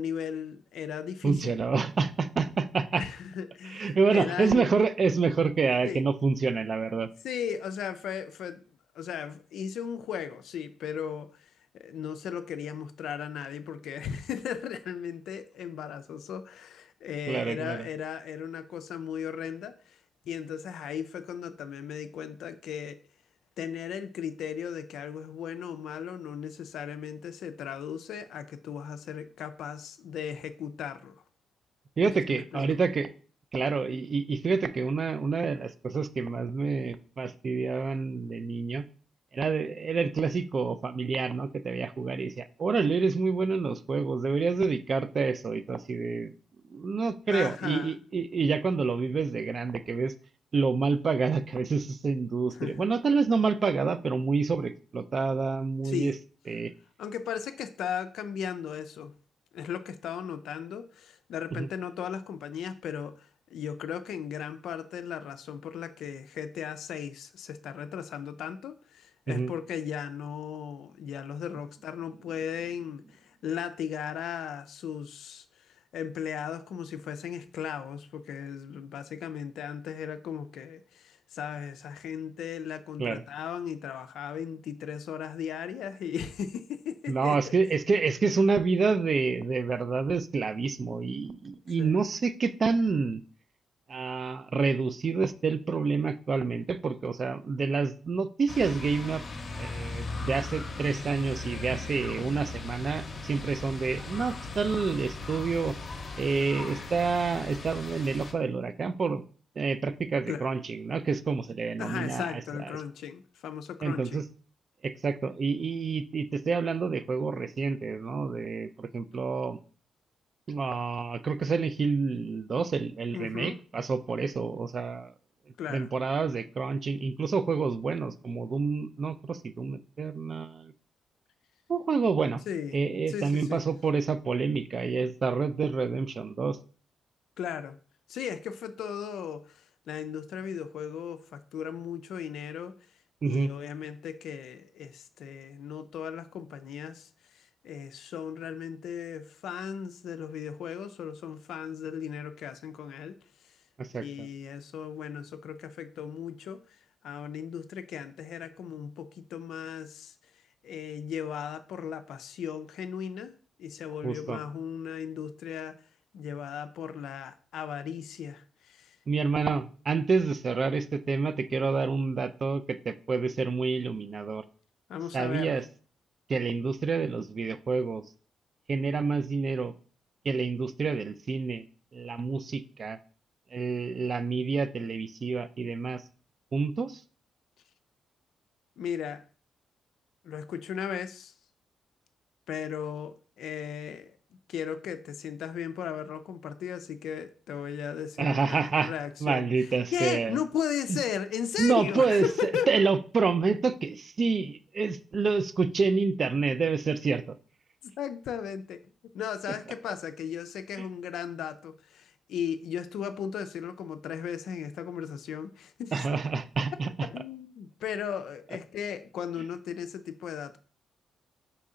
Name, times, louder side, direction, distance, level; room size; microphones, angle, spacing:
voice 1, 0.0-1.6 3.0-4.7 5.8-6.0 7.2-8.6 9.0-11.5 11.7-20.0 20.3-23.0 23.6-31.2 32.1-32.8 47.3-47.9 52.5-52.9 55.8-56.2 57.0-59.1 59.5-87.5 91.8-92.0 106.7-106.8 110.3-110.5 111.8-114.2 123.1-123.6 125.6-125.9 132.5-132.8 133.1-133.6 137.4-137.8 138.1-142.7 143.2-153.2 153.9-156.6 157.0-160.1 160.6-163.3 163.6-165.8 166.1-169.0 174.9-175.5 188.8-189.2 190.2-191.3 192.5-194.2 194.5-202.7 208.0-208.8 209.1-215.9 217.1-220.6, left 8 dB, 75° left, 0.3 m, -36 dB
voice 2, 1.2-3.0 3.7-7.1 17.3-17.9 32.0-33.1 33.5-38.8 39.3-46.3 46.7-50.1 50.5-56.1 56.5-56.7 61.5-61.7 69.3-69.5 83.0-83.2 87.1-93.2 93.9-99.2 99.5-105.8 106.2-109.2 109.6-112.4 113.8-114.2 114.8-119.6 120.5-125.1 125.7-130.7 131.7-132.4 132.7-136.6 143.2-143.5 153.8-154.3 164.0-164.4 169.1-174.4 175.1-175.6 176.3-178.0 178.7-179.7 180.2-181.6 181.9-183.0 183.5-186.0 186.5-187.0 198.2-198.9 199.2-200.4 200.9-201.0 201.6-202.3 202.7-207.4 215.9-217.1, right 4 dB, 50° right, 0.3 m, -28 dB
sound 1, 98.5-108.3, left 3 dB, 50° left, 0.7 m, -38 dB
4.1 x 2.7 x 3.6 m
supercardioid pair, 55°, 0 cm